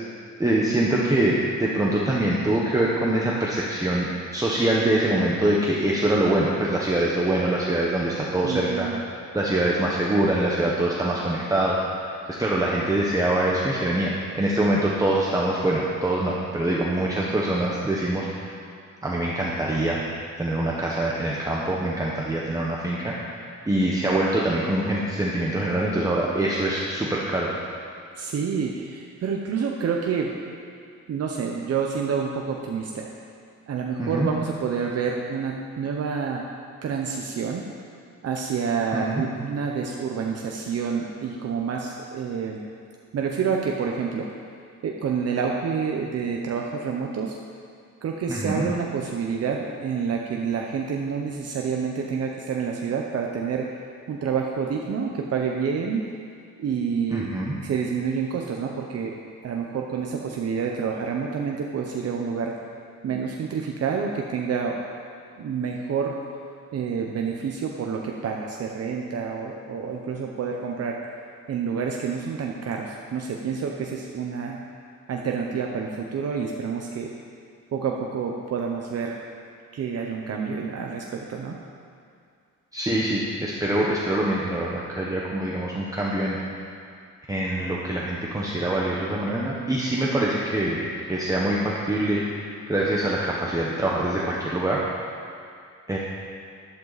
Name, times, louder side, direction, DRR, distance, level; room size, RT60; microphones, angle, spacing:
voice 1, 0.4-8.9 9.3-18.5 19.0-20.0 20.4-27.5 34.0-34.3 38.9-39.2 48.3-48.7 57.1-57.5 82.7-86.4 87.3-94.8 95.9-96.0, right 1 dB, 10° right, -4 dB, 1.0 m, -24 dB
voice 2, 8.4-9.0 28.2-30.4 31.1-33.1 33.7-36.4 36.8-37.7 38.2-42.6 43.1-44.3 44.8-47.4 48.0-53.7 54.1-56.0 56.6-59.2 59.4-62.5 63.0-64.8 65.4-66.2 66.7-71.0 71.5-74.6 75.1-77.1 77.7-79.3 79.7-81.6, right 6 dB, 55° right, 0 dB, 0.9 m, -28 dB
12.0 x 12.0 x 4.1 m, 2.3 s
cardioid pair, 150°, 30 cm